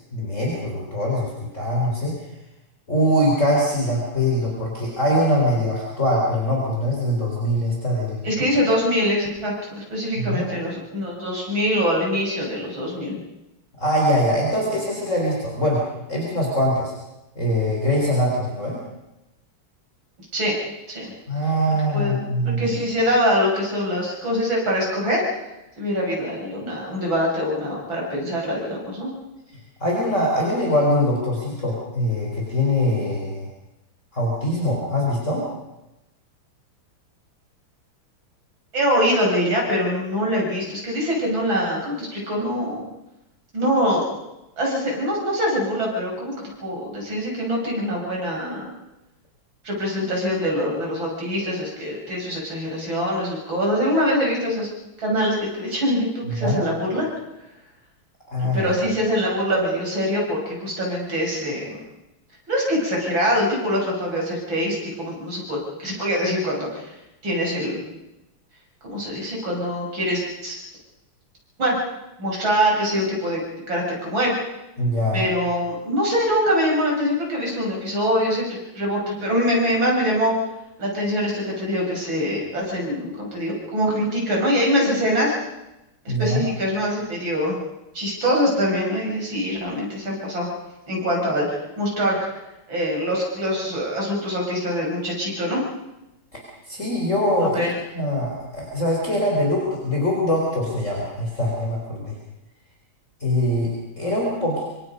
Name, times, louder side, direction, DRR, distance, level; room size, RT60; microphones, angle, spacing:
voice 1, 0.1-2.3 2.9-8.3 10.2-10.5 13.8-16.9 17.4-18.8 21.3-22.7 29.8-33.5 34.1-35.5 56.3-56.6 58.3-58.6 74.8-75.2 86.1-86.4 96.3-97.6 97.9-102.1 103.2-104.6, equal, 35° left, -3 dB, 4.6 m, -23 dB
voice 2, 8.2-13.2 20.3-20.5 20.9-21.0 21.9-25.2 25.8-29.1 38.7-42.8 43.5-44.0 44.6-46.3 46.6-48.7 49.6-54.7 55.0-57.1 58.5-61.8 62.5-66.9 67.2-67.8 68.8-70.6 71.6-71.8 72.2-73.4 73.7-74.3 75.1-80.3 80.8-85.3 86.2-87.6 87.9-90.5 90.9-92.4 92.7-95.6 97.4-97.7, equal, 60° right, -2 dB, 7.5 m, -24 dB
26.0 x 25.0 x 5.4 m, 0.94 s
omnidirectional pair, 2.4 m